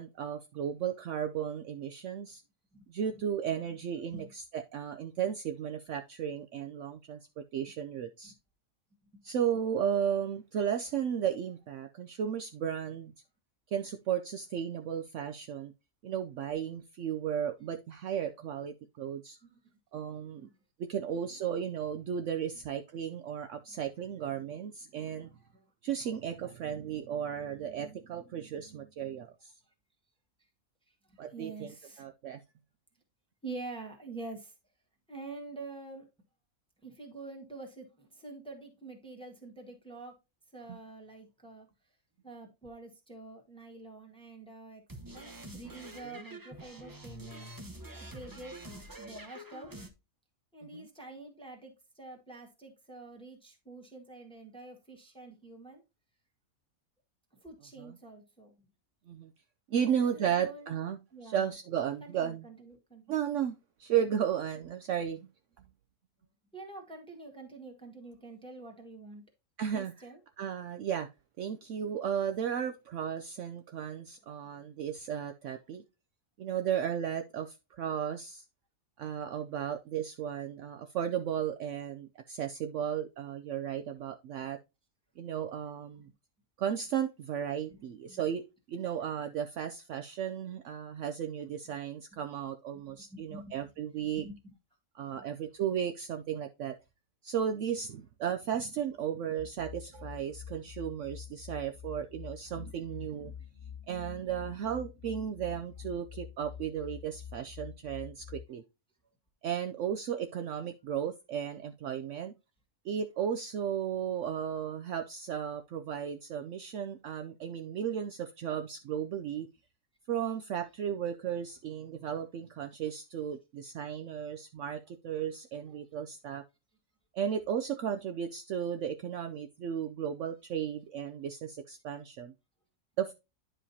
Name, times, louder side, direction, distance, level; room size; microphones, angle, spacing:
voice 1, 0.0-2.4 2.9-8.3 9.2-13.1 13.7-15.7 16.0-19.4 19.9-20.5 20.8-25.3 25.8-29.5 31.2-32.4 40.7-40.8 50.7-50.9 57.8-58.0 59.1-59.3 59.7-62.5 63.1-63.5 63.8-65.3 69.6-69.9 70.4-71.1 71.4-75.8 76.4-78.4 79.0-84.6 85.2-86.1 86.6-88.4 88.7-94.2 94.9-96.7 97.2-103.3 103.9-108.6 109.4-112.3 112.8-119.5 120.1-126.4 127.1-132.3 133.0-133.1, right 9 dB, 65° right, 0.8 m, -34 dB
voice 2, 20.1-20.5 21.1-21.3 23.7-23.8 25.2-25.6 30.9-31.0 31.3-32.0 33.4-34.5 35.1-36.1 36.8-40.2 40.5-41.7 42.2-47.5 48.1-48.5 49.0-49.7 50.5-55.8 57.4-58.7 59.8-60.7 61.1-61.5 62.0-63.0 66.5-69.2 69.7-70.2 87.7-87.8 88.1-88.2 92.1-92.2 92.7-93.7 94.0-94.4 95.0-95.3, right 3 dB, 5° left, 1.5 m, -47 dB
sound 1, 44.9-49.9, right 1 dB, 20° right, 0.8 m, -46 dB
sound 2, 99.4-108.4, left 8 dB, 55° left, 0.6 m, -46 dB
9.9 x 5.1 x 2.7 m
omnidirectional pair, 1.5 m